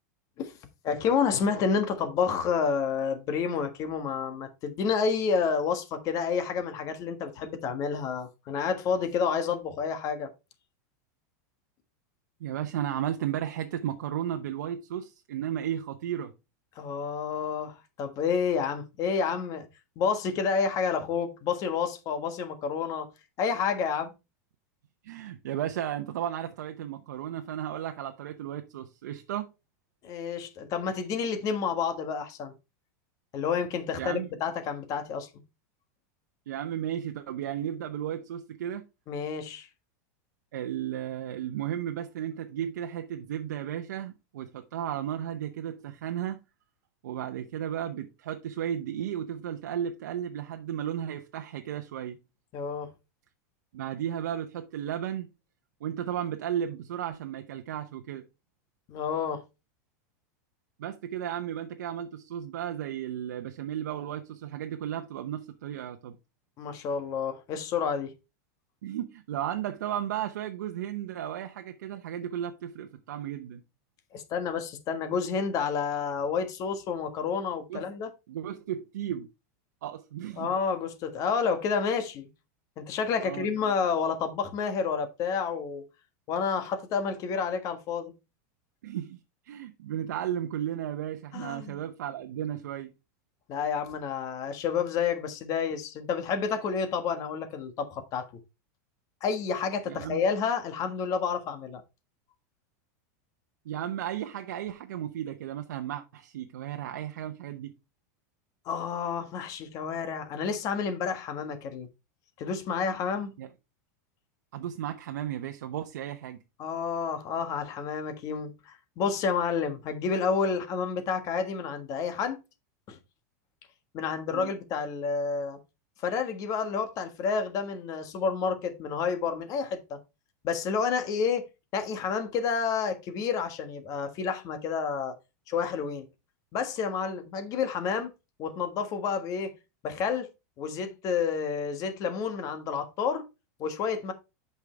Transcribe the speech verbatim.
يا كيمو، انا سمعت ان انت طباخ آه، بريمو. يا كيمو، ما, ما تدينا اي آه، وصفة كده، اي حاجة من الحاجات اللي انت بتحب تعملها. انا قاعد فاضي كده وعايز اطبخ اي حاجة. يا باشا، انا عملت امبارح حته مكرونه بالوايت صوص، انما ايه خطيره. اه، طب ايه يا عم، ايه يا عم؟ باصي كده اي حاجة لاخوك، باصي الوصفة، باصي مكرونة، اي حاجة يا عم. يا باشا، انت طبعا عارف طريقه المكرونه، فانا هقول لك على طريقه الوايت صوص. قشطه. إيش؟ طب ما تديني الاتنين مع بعض بقى احسن، اللي هو يمكن يا تختلف عم بتاعتك عن بتاعتي اصلا. يا عم ماشي. طب يعني نبدا بالوايت صوص كده. ماشي. ال- المهم بس ان انت تجيب كده حته زبده يا باشا، وتحطها على نار هاديه كده تسخنها. وبعد كده بقى بتحط شويه دقيق، وتفضل تقلب تقلب لحد ما لونها يفتح كده شويه. اه. بعديها بقى بتحط اللبن. وانت طبعا بتقلب بسرعه عشان ما يكلكعش وكده. اه. بس كده يا عم، يبقى انت كده عملت الصوص بقى زي البشاميل بقى، والوايت صوص والحاجات دي كلها بتبقى بنفس الطريقه يعتبر. ما شاء الله، ايه السرعة دي؟ لو عندك طبعا بقى شويه جوز هند او اي حاجه كده، الحاجات دي كلها بتفرق في الطعم جدا. استنى بس، استنى، جوز هند على وايت صوص ومكرونة جوز والكلام ده؟ جوز الطيب اقصد. اه، جوز تت- اه لو كده ماشي. انت شكلك يا اه. كريم آه، ولا طباخ ماهر ولا بتاع و... وانا حاطط امل كبير عليك على الفاضي. بنتعلم كلنا يا باشا، احنا شباب فعلى قدنا شويه. لا يا عم، انا شباب زيك بس دايس. انت بتحب تاكل ايه؟ طبعا انا اقول لك الطبخة بتاعته. اي حاجة يا عم تتخيلها الحمد لله بعرف اعملها. يا عم اي حاجه اي حاجه مفيده كده، مثلا محشي كوارع اي حاجه من الحاجات دي. اه، محشي كوارع، انا لسه عامل امبارح حمام يا كريم. تدوس معايا حمام؟ يا- هدوس معاك حمام يا باشا، بوصي اي حاجه. آه آه على الحمام يا كيمو. بص يا معلم، هتجيب الأول الحمام بتاعك عادي من عند أي حد، من عند الراجل مم. بتاع الفرارجي بقى، اللي هو بتاع الفراخ ده، من سوبر ماركت، من هايبر، من أي حتة. بس لو أنا إيه، نقي حمام كده كبير عشان يبقى فيه لحمة كده شوية حلوين. بس يا معلم، هتجيب الحمام وتنضفه بقى بإيه، بخل وزيت، آه، زيت ليمون من عند العطار، وشوية ملح.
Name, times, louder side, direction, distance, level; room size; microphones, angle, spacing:
voice 1, 0.8-10.3 16.7-19.7 20.0-23.1 23.4-24.1 30.0-32.5 33.3-35.3 39.1-39.7 52.5-52.9 58.9-59.4 66.6-68.1 74.1-78.1 80.4-82.3 82.8-85.8 86.3-88.1 91.3-91.7 93.5-98.3 99.2-101.8 108.6-111.9 112.4-113.3 116.6-122.4 122.9-123.0 123.9-125.6 126.0-130.0 130.4-131.4 131.7-135.1 135.5-136.0 136.5-138.1 138.4-139.5 139.8-140.3 140.6-143.2 143.6-144.1, left 6 dB, 40° left, 1.5 m, -29 dB
voice 2, 12.4-16.3 25.0-29.5 34.0-34.3 36.5-38.8 40.5-46.4 47.0-52.2 53.7-55.3 55.8-58.2 60.8-66.2 68.8-73.6 77.7-77.8 78.3-79.3 79.8-80.6 83.2-83.7 88.8-92.9 99.9-100.3 103.6-107.7 113.4-113.5 114.5-116.4 124.3-124.5, right 10 dB, 85° right, 0.8 m, -34 dB
8.4 x 5.5 x 3.3 m
supercardioid pair, 140°, 9 cm